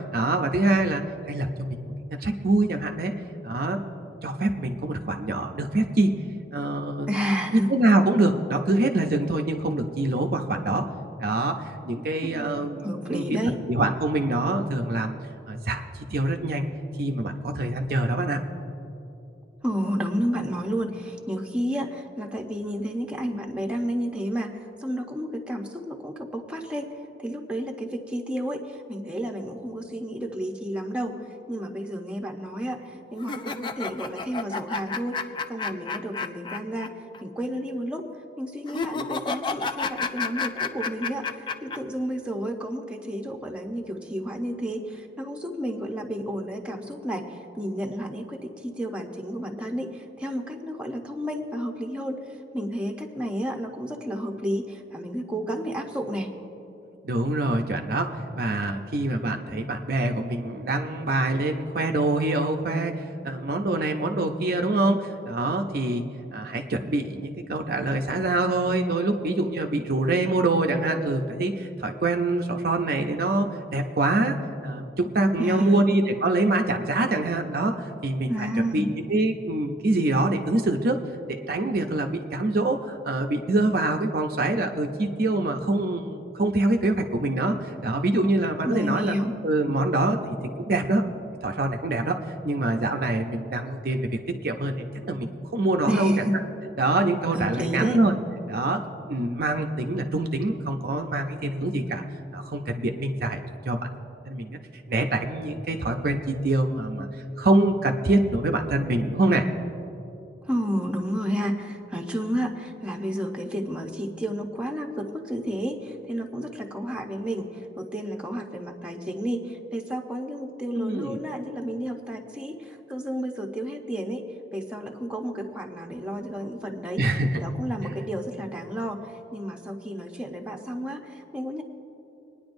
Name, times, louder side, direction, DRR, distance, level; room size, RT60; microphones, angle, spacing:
voice 1, 0.1-1.0 1.3-3.1 3.4-3.8 4.2-6.1 6.5-7.1 7.7-10.8 11.2-13.2 13.7-15.1 15.5-16.7 17.0-18.4 57.0-58.1 58.4-62.9 63.2-66.0 66.3-74.3 74.6-78.3 78.7-81.0 81.5-89.1 89.4-92.1 92.4-94.1 94.4-96.1 96.8-98.1 98.5-98.8 99.1-102.0 102.3-103.4 103.7-103.9 104.3-104.6 104.9-107.1 107.4-109.4 120.8-121.2 127.0-127.4 127.8-127.9, right 2 dB, 55° right, 4 dB, 0.6 m, -25 dB
voice 2, 7.1-7.7 12.2-13.6 19.6-26.9 27.2-31.2 31.5-35.2 35.5-36.9 37.2-38.1 38.4-56.3 75.4-75.8 78.3-79.0 88.6-89.3 95.8-96.3 97.3-98.0 110.4-124.2 124.5-127.0 127.4-131.6, equal, 5° right, 1 dB, 0.9 m, -31 dB
sound 1, 33.2-36.9 37.1-37.2 38.7-41.8, left 4 dB, 25° left, 0.3 m, -30 dB
26.5 x 9.8 x 2.6 m, 2.9 s
head